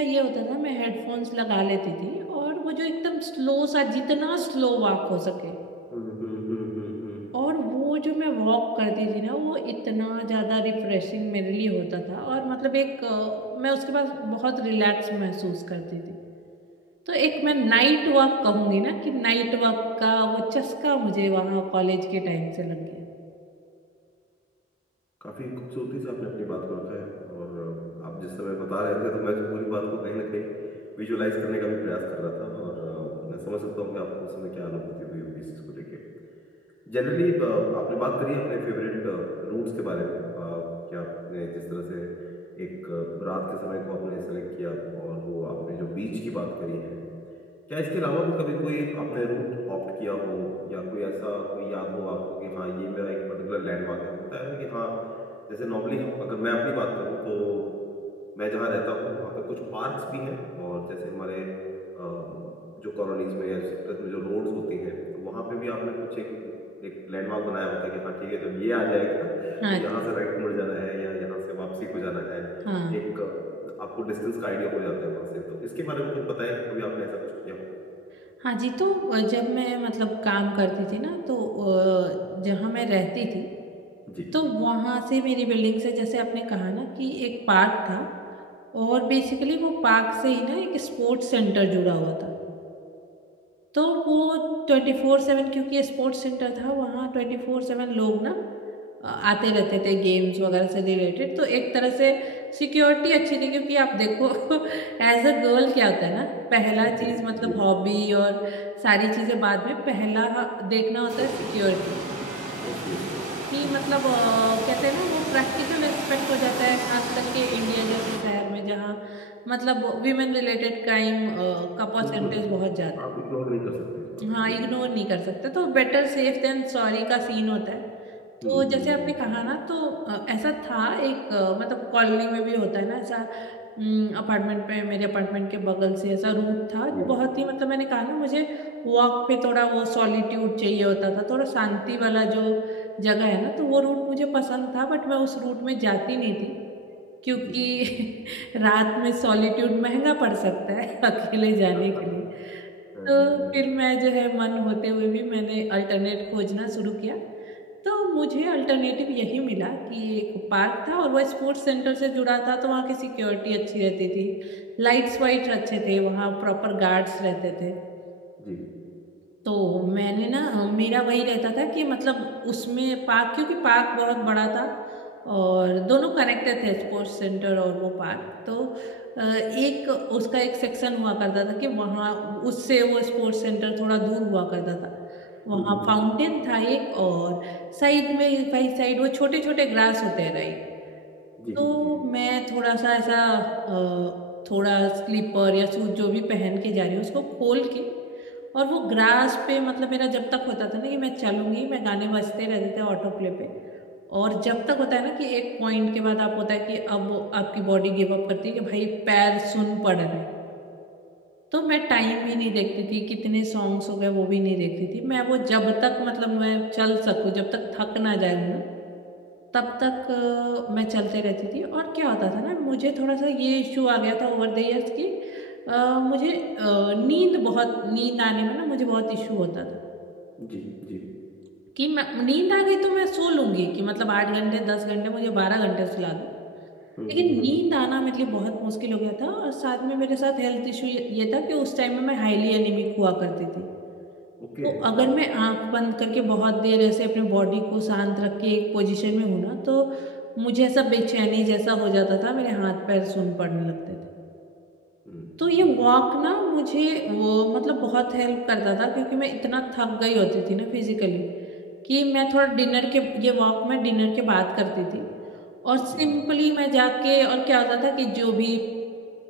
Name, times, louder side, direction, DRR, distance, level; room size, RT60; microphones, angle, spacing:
voice 1, 0.0-5.5 7.3-16.0 17.1-19.7 20.0-23.0 69.6-69.8 72.6-72.9 78.4-83.5 84.3-88.1 88.7-92.3 93.7-94.4 94.7-98.4 99.0-111.9 113.5-115.4 115.7-123.0 124.2-127.8 128.4-142.6 143.0-146.5 147.2-152.7 153.1-157.2 157.8-160.2 160.5-167.7 169.4-174.7 175.2-178.2 178.5-184.8 185.5-190.6 191.6-194.1 194.5-197.8 198.5-203.5 204.1-210.2 211.5-218.6 219.5-229.7 231.8-236.3 237.1-243.7 244.6-250.0 250.4-254.0 255.4-261.2 261.9-265.0 265.6-268.6, right 3 dB, 75° right, 6 dB, 0.9 m, -24 dB
voice 2, 5.9-7.2 25.2-30.5 30.9-35.9 36.9-40.7 40.9-42.1 42.5-47.0 47.7-54.9 55.5-57.6 58.4-61.5 61.9-62.4 62.8-66.5 66.8-72.4 72.9-77.6 84.1-84.3 106.8-107.5 111.2-111.5 112.5-113.2 113.6-114.0 121.9-122.5 122.9-124.6 128.4-129.1 136.9-137.1 147.3-147.6 151.7-151.8 152.9-153.5 168.4-168.6 185.5-185.8 191.4-191.9 230.4-231.0 237.0-237.5 244.4-244.8 255.1-255.7 265.8-266.0, equal, 10° left, -4 dB, 2.8 m, -30 dB
sound 1, 111.1-118.2, right 2 dB, 45° right, 2.1 m, -32 dB
19.0 x 13.0 x 2.2 m, 2.7 s
head